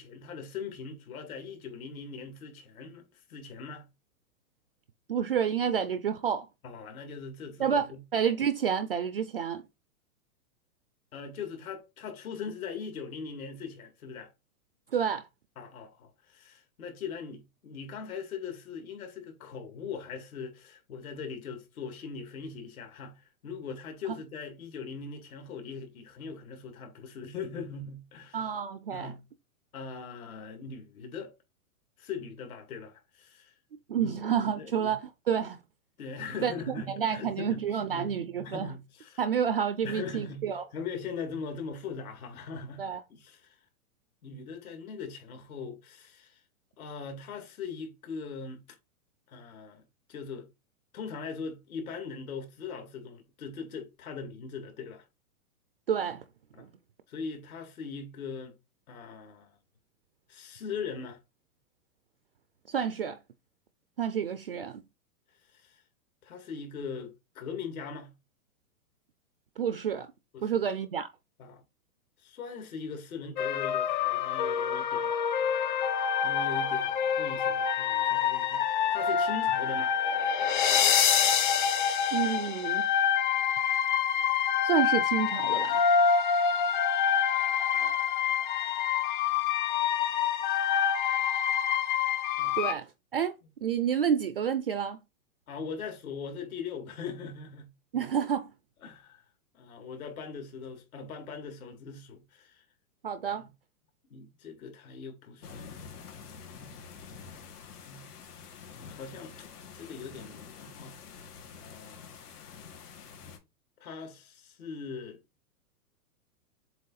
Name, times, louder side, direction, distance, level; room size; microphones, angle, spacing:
voice 1, 0.0-3.9 6.6-8.0 11.1-14.3 15.6-28.5 28.9-29.2 29.7-31.4 32.0-33.5 34.0-34.9 36.0-39.3 39.8-42.8 43.1-43.6 44.2-46.4 46.8-48.8 49.3-49.8 50.1-50.5 50.9-55.1 56.6-56.7 57.1-58.5 58.9-59.6 60.3-61.2 65.4-65.8 66.2-68.1 70.3-70.6 71.4-71.6 72.2-75.1 76.2-79.9 87.7-88.0 92.4-92.6 95.5-97.7 98.8-99.2 99.5-102.6 103.4-103.5 104.1-107.4 107.8-109.5 109.7-111.0 111.5-112.3 113.8-115.2, left 5 dB, 65° left, 2.3 m, -41 dB
voice 2, 5.1-6.5 7.6-9.6 14.9-15.3 28.3-29.1 33.9-35.0 35.3-35.6 36.4-38.7 39.2-40.6 42.8-43.0 55.9-56.2 56.6-56.7 62.7-63.2 64.0-64.8 69.6-70.1 70.4-71.1 82.1-82.9 84.6-85.8 92.6-95.0 97.9-98.5 103.0-103.4, right 8 dB, 40° right, 0.4 m, -29 dB
sound 1, 73.4-92.7, left 8 dB, 35° left, 0.7 m, -26 dB
sound 2, 105.4-113.4, left 6 dB, 85° left, 2.2 m, -47 dB
7.6 x 3.0 x 4.1 m
hypercardioid pair, 175°, 45 cm